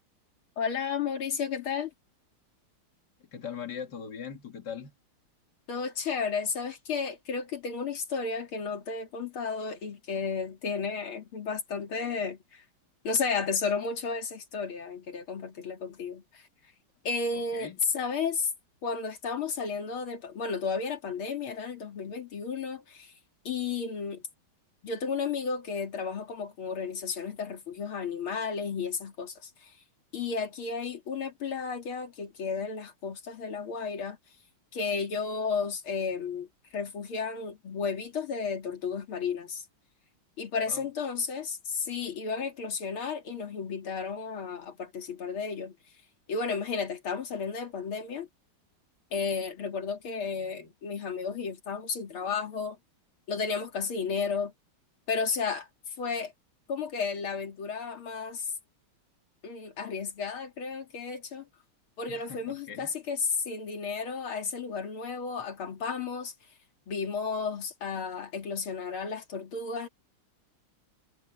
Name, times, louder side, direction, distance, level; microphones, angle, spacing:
voice 1, 0.6-1.9 5.7-12.6 13.0-16.4 17.0-17.7 17.9-18.5 18.8-23.1 23.4-24.2 24.8-29.7 30.1-34.2 34.7-39.6 40.4-45.7 46.3-48.3 49.1-52.8 53.3-54.5 55.1-55.7 56.0-56.3 56.7-58.5 59.4-61.4 62.0-66.3 66.9-69.9, left 5 dB, 85° left, 3.2 m, -33 dB
voice 2, 3.2-5.0 17.3-17.8 40.7-40.9 62.1-62.9, left 7 dB, 55° left, 2.8 m, -41 dB
omnidirectional pair, 2.3 m